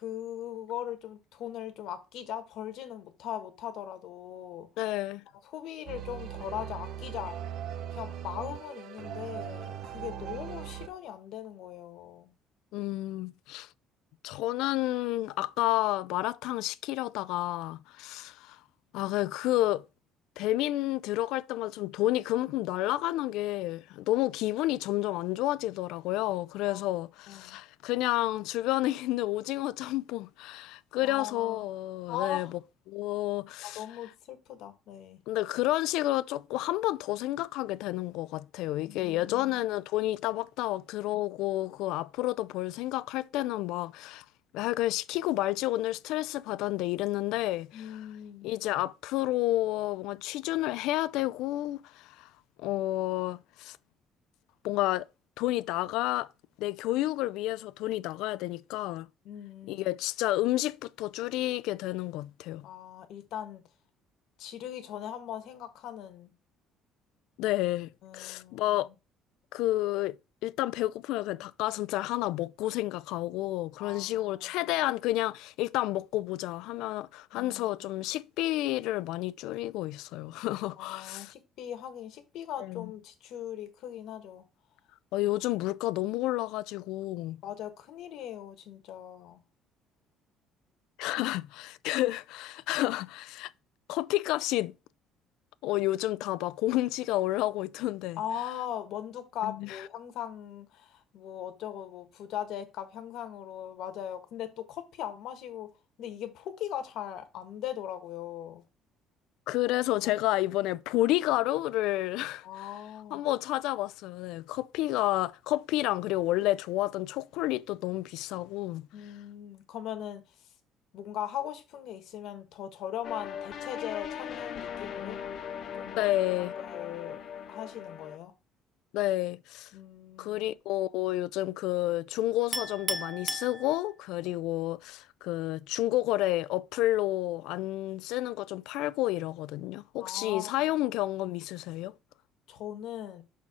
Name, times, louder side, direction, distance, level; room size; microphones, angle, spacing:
voice 1, 0.0-4.7 5.4-7.4 7.9-12.3 26.7-26.8 27.3-27.6 31.0-31.6 32.1-32.5 33.6-35.2 38.8-39.6 47.7-48.5 59.2-60.0 62.6-63.6 64.4-66.3 68.0-68.8 73.8-74.7 77.3-77.9 80.8-84.4 87.4-89.4 98.2-105.7 106.0-108.6 110.0-110.1 112.4-113.4 118.9-120.2 120.9-125.2 125.7-126.0 126.4-127.2 127.5-128.3 129.7-130.4 140.0-140.7 142.5-143.2, left 10 dB, 60° left, 1.2 m, -39 dB
voice 2, 4.8-5.2 12.7-13.7 14.2-18.6 18.9-19.8 20.4-32.6 32.9-33.8 35.3-44.2 44.5-47.9 48.4-52.3 52.6-53.8 54.6-55.1 55.4-56.3 56.6-59.1 59.7-62.7 67.4-68.9 69.5-70.2 70.4-81.3 82.6-82.9 85.1-87.4 91.0-93.5 93.9-94.7 95.6-98.2 99.4-99.8 109.5-112.7 113.1-118.9 126.0-126.5 128.9-129.7 130.2-141.9, left 16 dB, 80° left, 0.3 m, -30 dB
sound 1, 5.9-10.9, right 10 dB, 55° right, 0.7 m, -39 dB
sound 2, 123.0-128.2, left 8 dB, 40° left, 0.8 m, -39 dB
Chink clink, 132.5-134.2, right 1 dB, 10° right, 0.4 m, -35 dB
6.0 x 4.2 x 4.8 m
cardioid pair, 165°, 0 cm